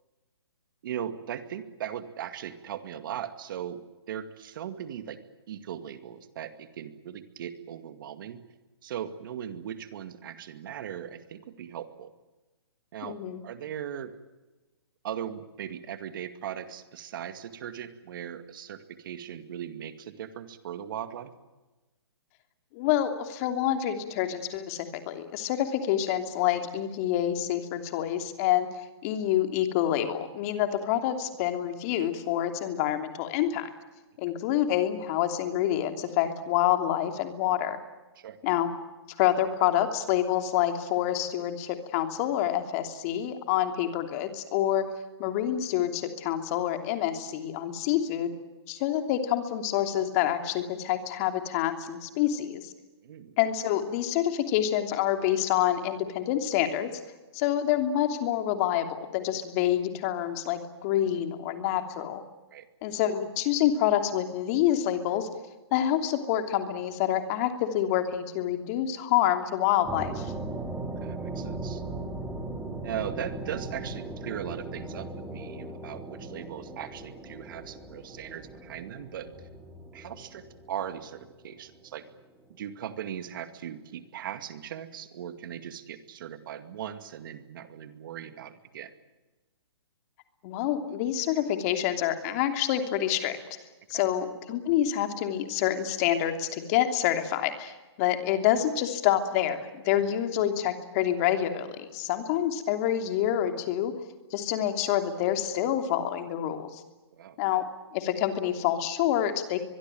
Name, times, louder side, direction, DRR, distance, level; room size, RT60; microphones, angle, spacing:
voice 1, 0.8-3.8 4.1-5.2 5.5-8.4 8.8-12.1 12.9-13.2 13.4-14.1 15.0-21.3 38.2-38.4 53.0-53.4 62.5-62.7 71.0-71.8 72.8-79.3 79.9-82.0 82.6-88.9 93.9-94.0 107.2-107.4, right 9 dB, 50° right, 10 dB, 2.2 m, -38 dB
voice 2, 13.0-13.4 22.7-33.7 34.2-37.8 38.4-38.7 39.2-44.9 45.2-48.3 48.7-52.6 53.4-56.9 57.3-62.2 62.8-65.3 65.7-70.3 90.4-93.4 93.9-103.9 104.3-106.8 107.4-107.7 107.9-109.6, left 11 dB, 35° left, 7 dB, 3.0 m, -27 dB
sound 1, 69.8-81.7, right 2 dB, 5° right, 3.2 m, -38 dB
24.0 x 22.5 x 9.1 m, 1.1 s
hypercardioid pair, 140°, 14 cm